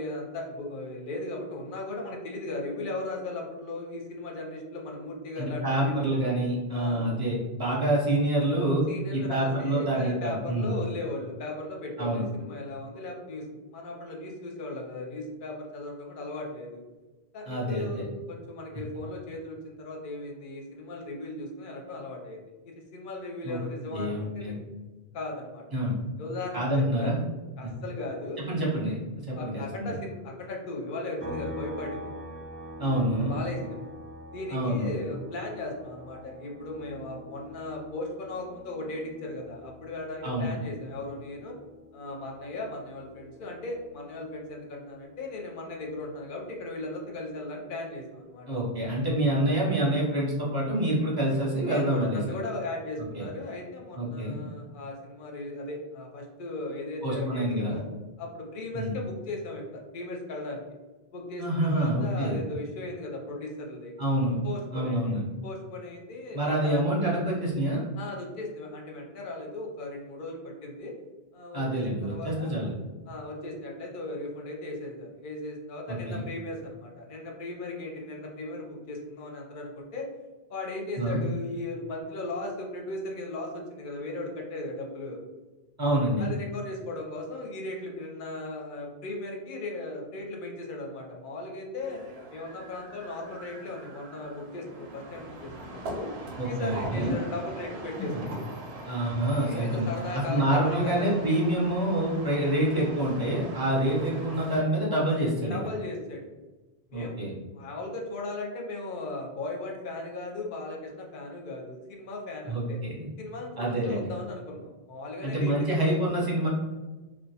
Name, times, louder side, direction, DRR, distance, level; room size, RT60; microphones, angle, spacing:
voice 1, 0.0-6.1 6.7-7.0 7.3-7.4 8.9-16.8 17.3-24.5 25.1-25.6 26.2-27.2 27.6-28.4 29.4-32.1 33.1-33.9 34.3-41.6 41.9-48.5 51.7-57.8 58.2-60.6 61.1-63.9 64.4-65.2 65.4-66.8 68.0-70.9 71.3-72.6 73.1-80.1 80.5-85.2 86.2-92.0 92.3-96.1 96.4-98.3 99.3-101.2 105.5-106.3 106.9-107.2 107.5-112.8 113.2-115.9, left 2 dB, 60° left, 0 dB, 0.6 m, -37 dB
voice 2, 5.4-8.8 9.1-10.8 12.0-12.2 17.5-18.0 23.4-23.6 23.9-24.6 25.7-26.0 26.5-27.1 27.6-27.7 28.5-30.0 32.8-33.3 34.5-34.9 40.2-40.5 48.5-52.2 53.1-53.3 54.0-54.4 57.0-57.8 58.7-58.9 61.4-62.4 64.0-64.4 64.7-65.2 66.3-67.8 71.5-72.7 75.9-76.2 81.0-81.2 85.8-86.3 96.4-97.2 98.1-98.2 98.9-99.9 100.1-105.6 106.9-107.3 112.5-113.1 113.6-114.1 115.2-116.5, right 1 dB, 25° right, -5 dB, 0.6 m, -27 dB
sound 1, 31.2-44.7 45.1-47.3, left 1 dB, 20° left, 0.3 m, -45 dB
FX - pajaro domestico, 91.8-104.6, right 1 dB, 85° right, 0.8 m, -41 dB
2.1 x 2.1 x 2.7 m, 1.2 s
omnidirectional pair, 1.1 m